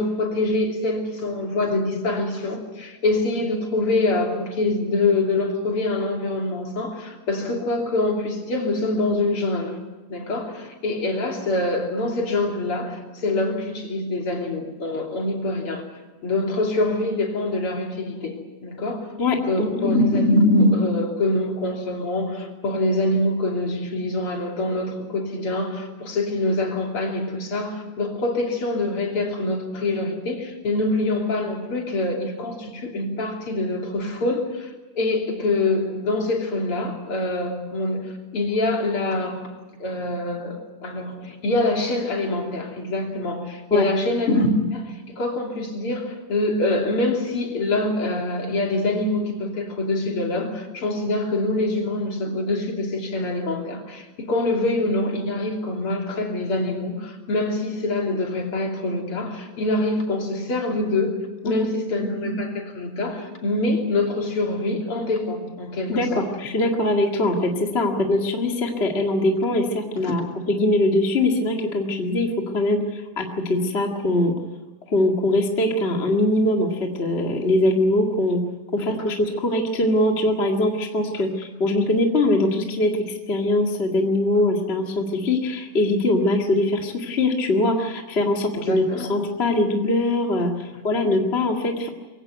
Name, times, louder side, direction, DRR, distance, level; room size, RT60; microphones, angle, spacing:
voice 1, 0.0-9.8 10.1-15.8 16.2-19.1 19.3-61.2 61.4-66.3 70.0-70.2 78.8-79.0 88.6-89.1 90.7-90.8, left 2 dB, 40° left, 1 dB, 3.7 m, -25 dB
voice 2, 19.2-19.9 43.7-43.9 61.4-61.6 65.9-74.3 74.9-78.4 78.7-91.9, left 1 dB, 25° left, 2 dB, 1.6 m, -22 dB
23.0 x 16.5 x 9.3 m, 1.2 s
omnidirectional pair, 3.8 m